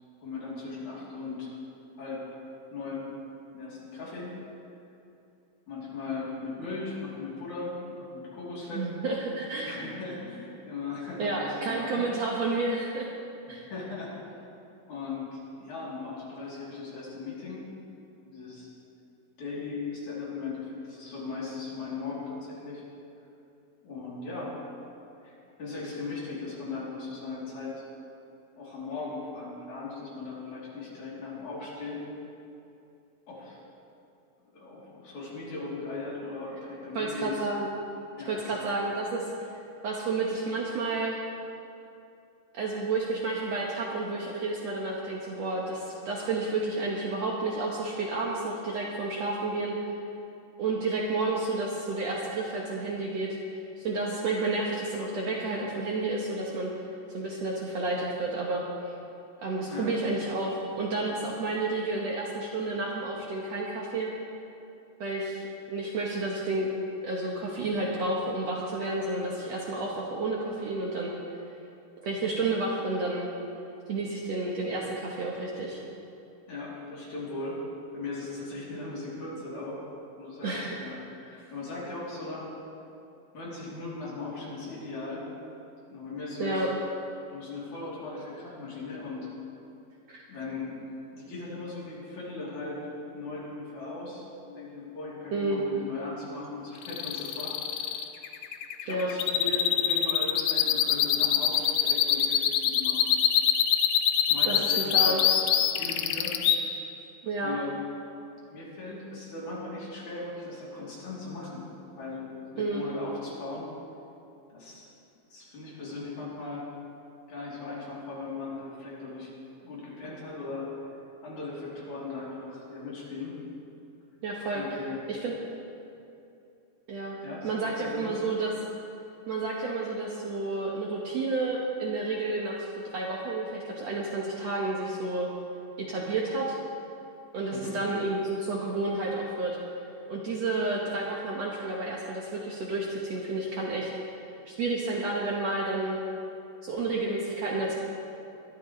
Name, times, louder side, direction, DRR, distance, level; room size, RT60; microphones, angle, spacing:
voice 1, 0.2-1.6 2.0-2.4 2.7-3.1 3.5-4.4 5.7-8.9 9.6-12.1 13.5-14.2 14.9-17.6 18.2-18.7 19.4-22.8 23.8-24.5 25.2-27.8 28.6-32.0 33.3-33.6 34.5-37.5 38.2-38.6 59.7-59.9 76.5-77.6 77.9-79.9 80.2-81.0 81.3-82.5 83.3-85.2 85.9-86.7 87.3-89.3 90.3-90.8 91.1-92.9 93.1-97.9 98.8-103.0 104.3-105.2 105.8-106.4 106.7-106.8 107.4-107.7 108.5-111.6 112.0-112.3 112.5-113.7 114.5-114.9 115.3-116.7 117.3-119.3 119.6-120.7 121.2-123.4 124.5-125.0 127.2-128.2 137.5-137.8, left 3 dB, 55° left, -7 dB, 4.5 m, -38 dB
voice 2, 8.7-9.7 11.2-13.1 13.5-13.7 36.9-37.7 38.2-39.5 39.8-41.2 42.5-49.8 50.6-53.4 53.8-56.7 57.1-59.0 59.4-64.1 65.0-66.7 67.0-71.1 72.0-73.3 73.9-75.8 80.4-80.7 86.4-86.7 90.1-90.3 95.3-95.6 98.9-99.1 104.5-105.2 107.2-107.6 112.6-112.8 124.2-124.6 125.1-125.3 126.9-127.2 127.4-128.5 129.3-132.7 132.9-135.3 135.8-136.6 137.3-139.6 140.1-143.9 144.5-146.0 146.6-147.7, right 3 dB, 60° right, -3 dB, 1.9 m, -30 dB
sound 1, 96.8-106.6, left 10 dB, 80° left, 1.8 m, -24 dB
22.0 x 13.0 x 3.2 m, 2.7 s
omnidirectional pair, 4.1 m